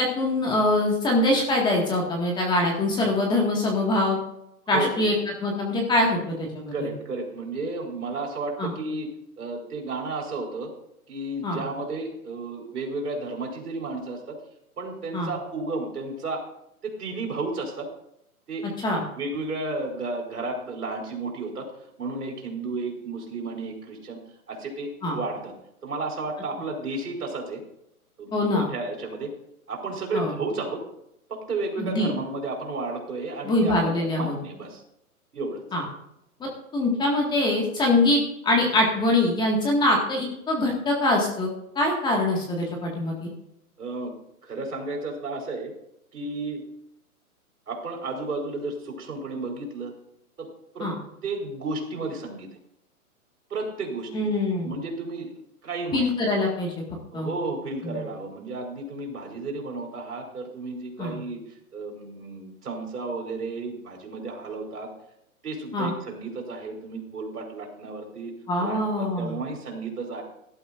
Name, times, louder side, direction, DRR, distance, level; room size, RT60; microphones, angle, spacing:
voice 1, 0.0-4.2 4.7-5.1 5.4-6.9 8.6-8.7 11.4-11.6 15.1-15.3 18.8-19.0 25.0-25.2 28.3-28.7 30.1-30.3 31.8-32.1 33.4-34.4 35.7-35.8 36.4-41.5 41.7-43.3 50.8-50.9 54.1-54.7 55.9-56.7 57.1-57.3 57.8-58.0 61.0-61.1 65.7-65.9 68.5-69.4, left 2 dB, 10° left, -1 dB, 1.8 m, -23 dB
voice 2, 4.7-5.2 6.7-9.1 9.4-10.7 11.1-14.4 14.8-16.4 16.8-17.9 18.5-18.7 19.1-21.7 22.0-24.2 24.5-25.5 25.8-27.6 28.2-29.3 29.7-30.8 31.3-34.8 35.3-35.6 43.8-44.1 44.4-45.7 46.1-46.6 47.7-49.9 50.4-50.9 51.2-52.5 53.5-54.3 54.6-55.3 55.6-56.1 57.1-61.4 61.7-64.9 65.4-68.3 68.6-70.2, right 3 dB, 75° right, 0 dB, 4.5 m, -32 dB
18.0 x 12.0 x 2.6 m, 0.79 s
hypercardioid pair, 150°, 45 cm